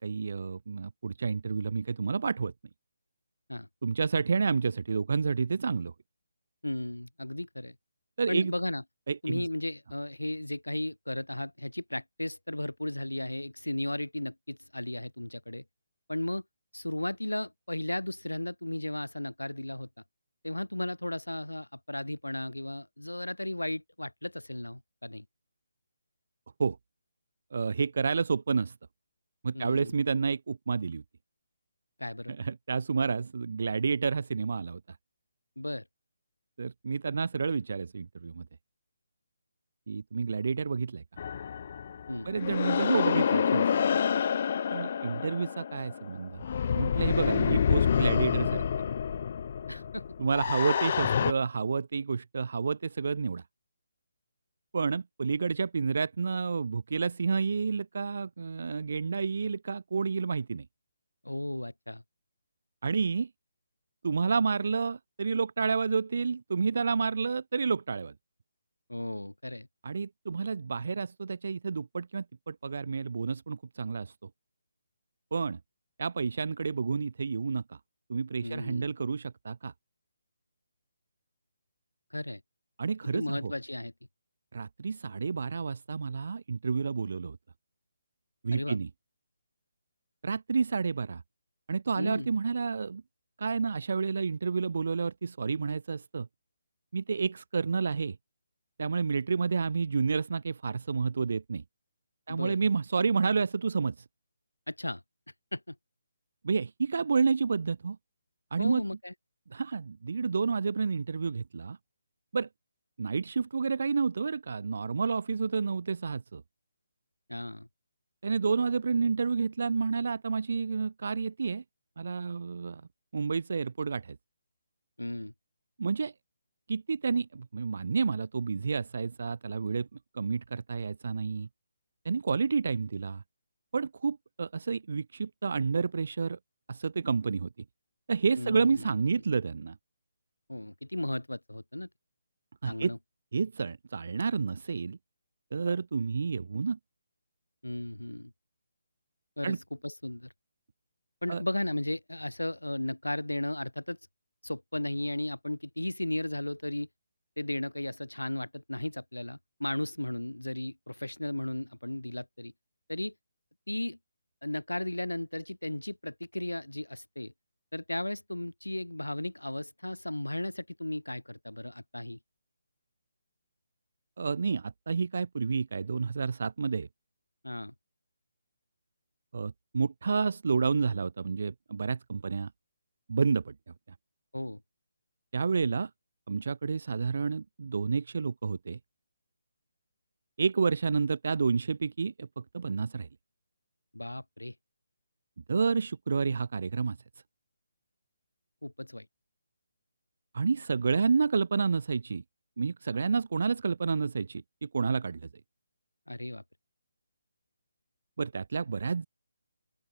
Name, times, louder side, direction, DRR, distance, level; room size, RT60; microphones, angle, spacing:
voice 1, 0.0-2.5 3.8-5.9 8.2-8.5 9.1-9.5 26.6-26.8 27.5-28.7 29.4-31.0 32.3-35.0 36.6-38.5 39.9-41.0 42.3-44.0 44.7-46.4 46.7-48.6 50.2-53.4 54.7-60.7 62.8-63.3 64.0-68.1 69.8-74.3 75.3-75.6 76.0-77.8 78.1-79.7 82.8-83.5 84.5-87.4 88.4-88.9 90.2-91.2 91.7-93.0 93.4-96.3 96.9-98.2 98.8-101.6 102.3-104.1 106.4-108.0 108.5-108.8 109.5-111.8 112.3-112.5 113.0-116.4 118.2-121.6 122.0-122.8 123.1-124.2 125.8-126.1 126.7-129.9 130.1-131.5 132.0-133.2 133.7-136.4 136.7-137.5 138.1-139.8 142.6-142.9 143.3-145.0 145.5-146.8 149.4-149.6 151.3-151.4 174.2-176.9 179.3-182.5 183.1-183.5 185.3-185.9 186.3-188.8 190.4-193.1 195.5-197.0 200.3-202.2 202.6-205.3 208.2-209.1, right 5 dB, 50° right, 3.9 m, -30 dB
voice 2, 6.6-7.7 8.3-8.8 9.2-15.6 16.1-16.4 16.7-19.9 20.4-25.2 29.5-29.9 32.0-32.4 35.6-35.8 42.1-42.3 49.7-50.0 61.2-62.0 68.9-69.7 78.4-78.9 82.1-82.4 83.1-83.9 88.5-88.8 92.0-92.3 102.3-102.6 104.7-105.0 105.5-105.8 108.6-109.1 117.3-117.7 125.0-125.3 138.4-138.9 140.5-141.9 142.7-143.0 147.6-148.3 149.4-149.6 149.8-150.3 151.2-154.0 154.4-156.9 157.4-162.5 162.9-163.1 163.7-164.0 164.4-167.3 167.7-172.2 177.4-177.7 184.3-184.6 193.9-194.5 198.6-199.1 206.1-206.4, left 1 dB, 80° left, 4.0 m, -35 dB
sound 1, 41.2-51.3, left 7 dB, 40° left, 1.2 m, -28 dB
open air
figure-of-eight pair, 145°, 0 cm